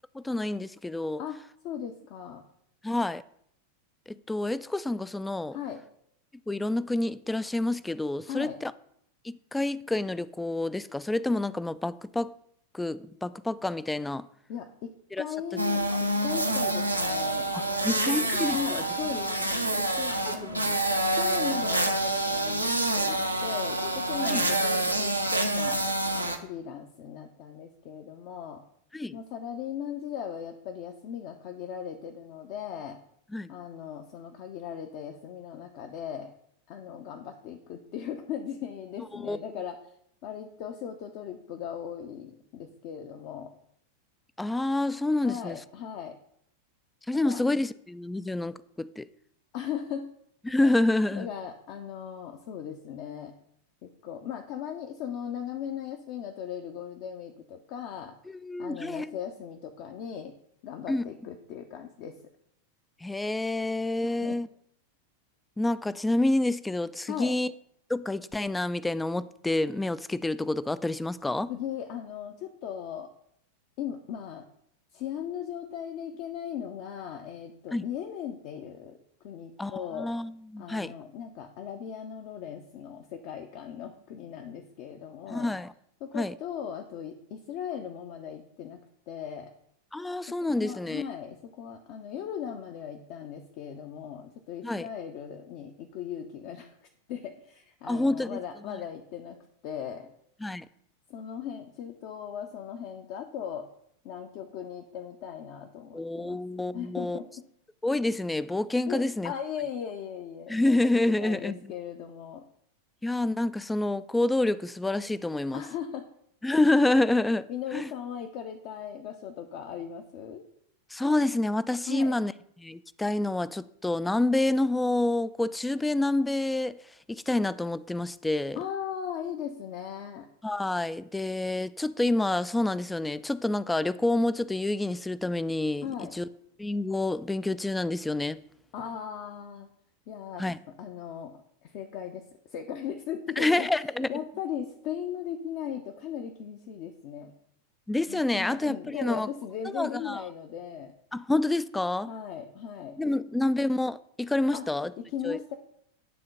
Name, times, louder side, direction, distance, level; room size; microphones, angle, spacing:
voice 1, 0.1-1.2 2.8-3.2 4.1-5.6 6.5-8.7 9.2-12.3 12.7-14.3 15.1-15.2 15.5-15.6 15.9-16.0 17.5-18.8 20.4-20.8 24.2-24.4 28.9-29.2 33.3-33.5 39.1-39.4 44.4-45.6 47.1-49.1 50.5-51.3 58.3-59.2 60.9-61.1 63.0-64.5 65.6-67.5 67.9-71.5 77.7-77.9 79.6-80.9 85.3-85.7 86.1-86.4 89.9-91.0 94.6-94.9 97.8-98.4 98.7-98.8 100.4-100.7 105.9-107.2 107.8-109.3 110.5-111.6 113.0-115.6 116.4-117.5 117.7-117.9 120.9-122.3 122.6-126.8 127.1-128.6 130.4-136.3 136.6-138.4 140.4-140.6 143.4-144.1 147.9-149.3 149.7-150.2 151.1-152.1 153.0-154.9 155.2-155.4, left 2 dB, 5° left, 0.3 m, -28 dB
voice 2, 1.2-2.4 5.5-5.8 8.3-8.6 14.5-14.9 15.2-20.7 21.1-28.6 29.1-33.0 33.5-36.3 36.7-39.8 40.2-43.5 45.2-46.2 47.2-47.4 49.5-50.1 50.6-50.7 51.1-53.3 53.8-58.1 58.6-60.3 60.6-62.2 64.0-64.4 67.1-67.4 71.5-73.1 73.8-74.5 74.9-79.0 79.2-80.1 80.6-85.5 86.0-89.5 90.5-99.4 99.6-100.1 101.1-103.7 104.0-106.4 106.7-107.3 108.9-112.4 115.5-116.1 117.5-120.5 121.9-122.2 128.6-130.3 135.8-136.1 138.7-139.7 140.1-140.5 140.8-142.2 142.5-147.3 148.1-150.9 152.1-153.0 154.5-155.6, left 9 dB, 45° left, 0.7 m, -38 dB
sound 1, 15.6-26.4, right 1 dB, 85° right, 0.7 m, -27 dB
9.8 x 3.7 x 6.5 m
figure-of-eight pair, 90°, 0 cm